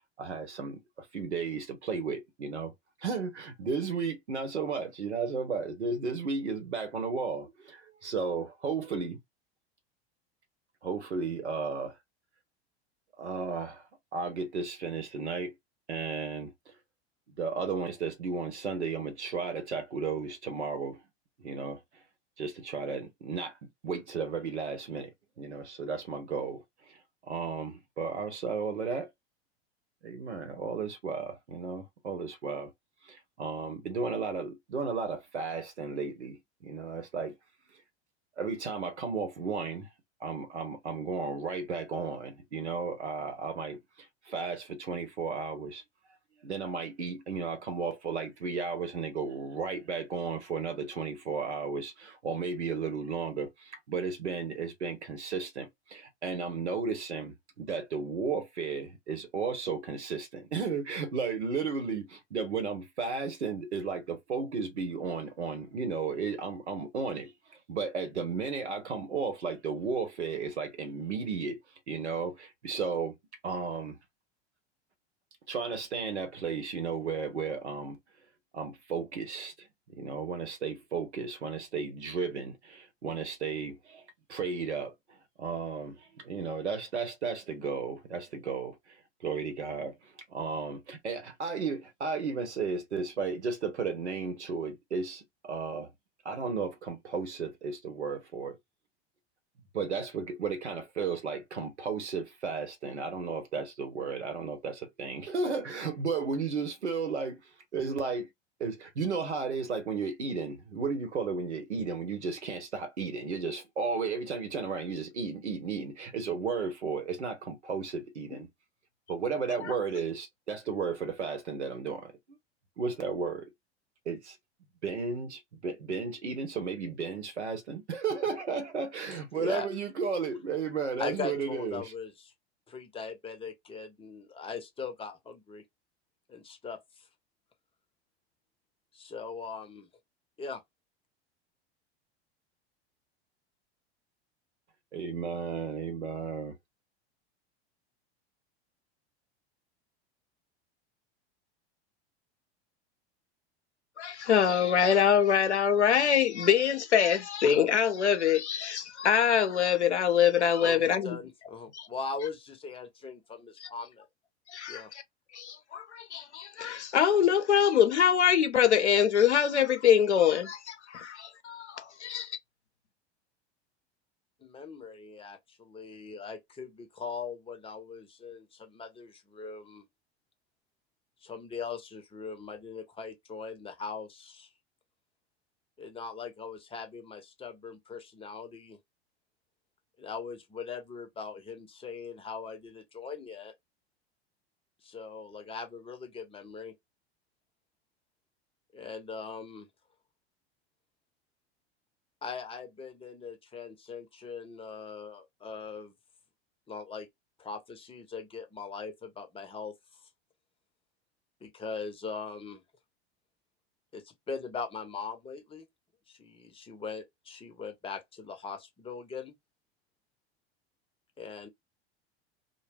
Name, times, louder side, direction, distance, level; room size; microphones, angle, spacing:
voice 1, 0.2-2.7 3.0-9.2 10.8-12.0 13.2-13.8 14.1-15.5 15.9-16.5 17.3-21.0 21.4-21.8 22.4-23.5 23.8-27.0 27.3-29.1 30.0-32.7 33.0-36.4 36.6-37.4 38.4-39.9 40.2-45.8 46.4-71.6 71.9-73.2 73.4-74.0 75.5-78.0 78.5-84.9 85.4-95.9 96.2-98.6 99.7-108.3 108.6-118.5 119.1-122.4 122.8-123.5 124.1-124.4 124.8-131.9 144.9-146.6, right 5 dB, 85° right, 1.0 m, -34 dB
voice 2, 129.1-129.7 131.0-132.3 132.7-135.6 136.3-137.1 138.9-139.9 140.4-140.6 160.6-164.1 164.7-164.9 174.4-179.8 181.2-184.5 185.8-188.8 190.0-193.5 194.8-196.7 198.7-199.7 202.2-205.9 206.7-207.1 207.4-209.8 211.4-212.6 213.9-215.7 216.1-219.3 221.2-221.5, left 5 dB, 15° left, 0.7 m, -40 dB
voice 3, 154.0-161.2 161.7-161.8 163.6-163.7 164.5-164.8 165.3-172.3, left 8 dB, 85° left, 0.6 m, -24 dB
2.3 x 2.1 x 3.4 m
figure-of-eight pair, 85°, 33 cm